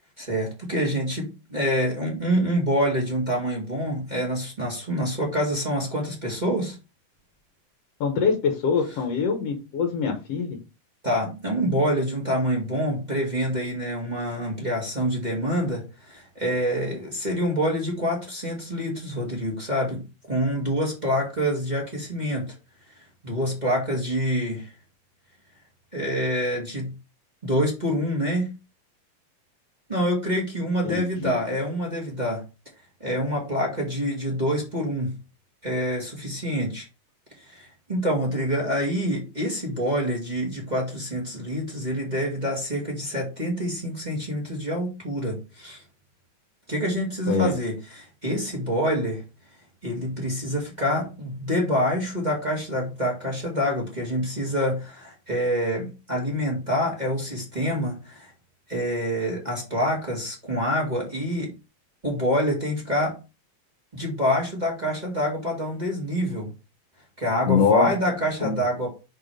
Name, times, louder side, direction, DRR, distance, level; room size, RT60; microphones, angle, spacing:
voice 1, 0.2-6.8 11.0-22.5 23.0-24.7 25.9-27.0 27.4-28.5 29.9-32.4 33.0-35.2 35.6-36.9 37.4-45.8 46.7-49.2 49.8-58.3 58.7-61.5 62.0-63.1 63.9-66.5 67.2-68.9, equal, 15° right, -3 dB, 1.9 m, -26 dB
voice 2, 8.0-10.6 30.8-31.4 47.3-47.5 67.5-67.9 68.4-68.6, left 6 dB, 60° left, 3 dB, 2.1 m, -23 dB
6.5 x 5.8 x 3.4 m, 0.29 s
omnidirectional pair, 3.8 m